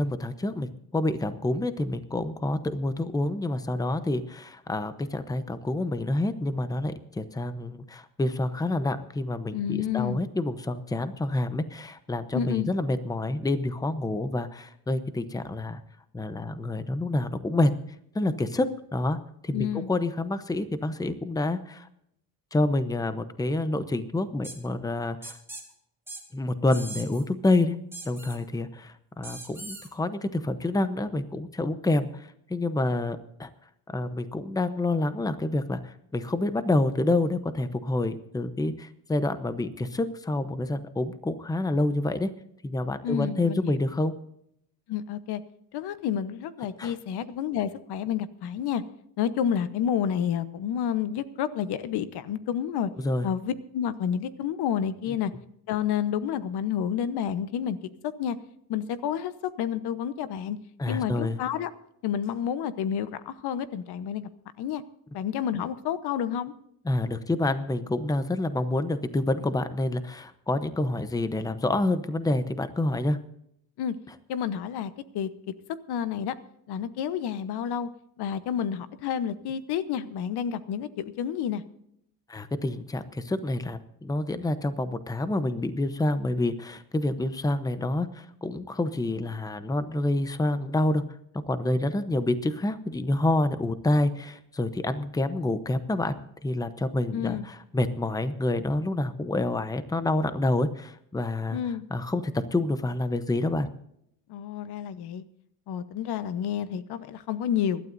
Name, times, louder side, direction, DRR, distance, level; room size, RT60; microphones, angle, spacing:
voice 1, 0.0-15.8 16.1-17.7 18.1-19.2 19.4-21.9 22.5-25.4 26.3-27.8 28.0-33.5 33.9-42.3 42.6-44.1 46.8-46.9 53.0-53.3 55.1-55.2 60.8-61.4 66.8-73.2 82.3-91.0 91.5-96.1 96.4-101.6 101.9-103.7, left 2 dB, 10° left, 12 dB, 0.8 m, -28 dB
voice 2, 9.5-10.2 12.3-12.7 19.5-19.9 43.0-43.8 44.9-45.4 45.7-48.8 49.2-52.9 53.2-55.3 55.7-57.8 58.2-58.4 58.7-60.6 60.9-61.7 62.0-64.3 64.6-64.8 65.1-66.5 73.8-73.9 74.3-75.3 75.9-76.3 76.7-77.9 78.2-81.6 97.1-97.5 101.5-101.8 104.3-105.2 105.7-107.8, left 9 dB, 80° left, 13 dB, 1.0 m, -29 dB
sound 1, 24.4-24.6 25.2-25.6 26.1-26.2 26.7-27.2 27.9-28.4 29.2-29.9, right 2 dB, 5° right, 2.9 m, -40 dB
24.5 x 12.5 x 2.6 m, 0.73 s
cardioid pair, 135°, 39 cm